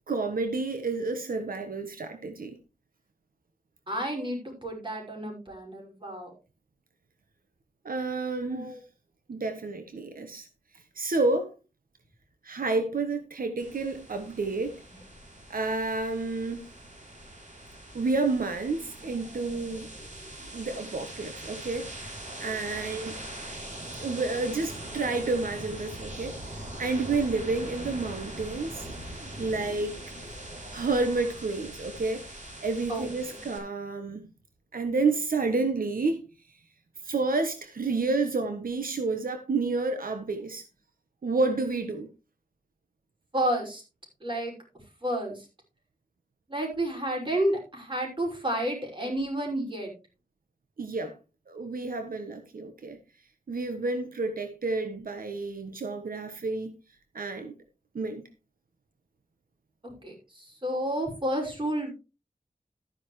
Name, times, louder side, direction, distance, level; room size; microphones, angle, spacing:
voice 1, 0.1-2.6 7.8-8.8 9.3-10.5 10.7-11.5 12.4-14.8 15.5-16.7 17.9-19.9 20.3-23.3 24.0-28.9 29.4-30.0 30.4-32.3 32.6-34.3 34.7-36.3 37.0-40.6 41.2-42.1 50.8-51.2 51.5-53.0 53.5-56.7 57.1-57.5 57.9-58.2, right 3 dB, 85° right, 1.2 m, -30 dB
voice 2, 3.9-6.3 8.5-8.8 22.7-22.9 32.9-33.3 43.3-43.8 44.2-44.5 45.0-45.5 46.5-49.9 59.8-61.9, right 1 dB, 35° right, 5.9 m, -31 dB
sound 1, 13.6-33.6, right 1 dB, 60° right, 5.0 m, -42 dB
13.0 x 10.0 x 3.2 m
wide cardioid pair, 85°, 14 cm